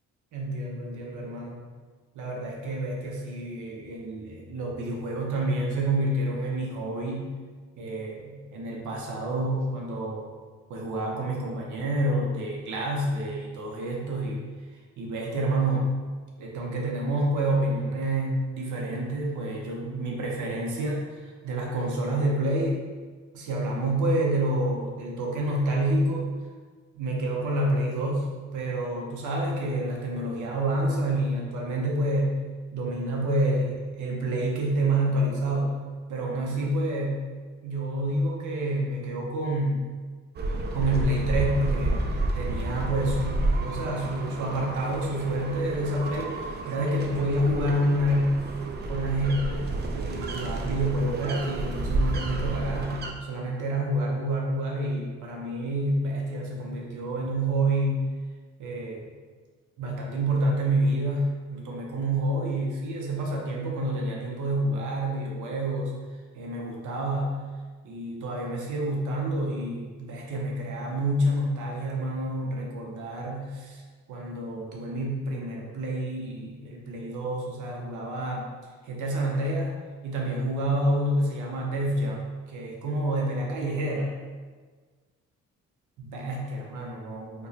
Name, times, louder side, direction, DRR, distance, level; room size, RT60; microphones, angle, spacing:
voice 1, 0.3-1.6 2.1-7.3 7.8-10.3 10.7-14.4 14.7-15.9 16.4-22.8 23.3-26.3 26.9-28.3 28.5-32.4 32.7-35.7 36.1-37.2 37.6-39.9 40.7-48.4 48.9-58.0 58.6-59.1 59.8-65.9 66.3-67.4 67.8-73.8 74.1-78.5 78.8-79.8 80.0-82.2 82.5-84.1 86.0-87.5, right 1 dB, 75° right, -2 dB, 0.7 m, -28 dB
sound 1, 40.3-53.1, right 2 dB, 35° right, 0.4 m, -30 dB
2.9 x 2.3 x 3.9 m, 1.5 s
cardioid pair, 90°, 30 cm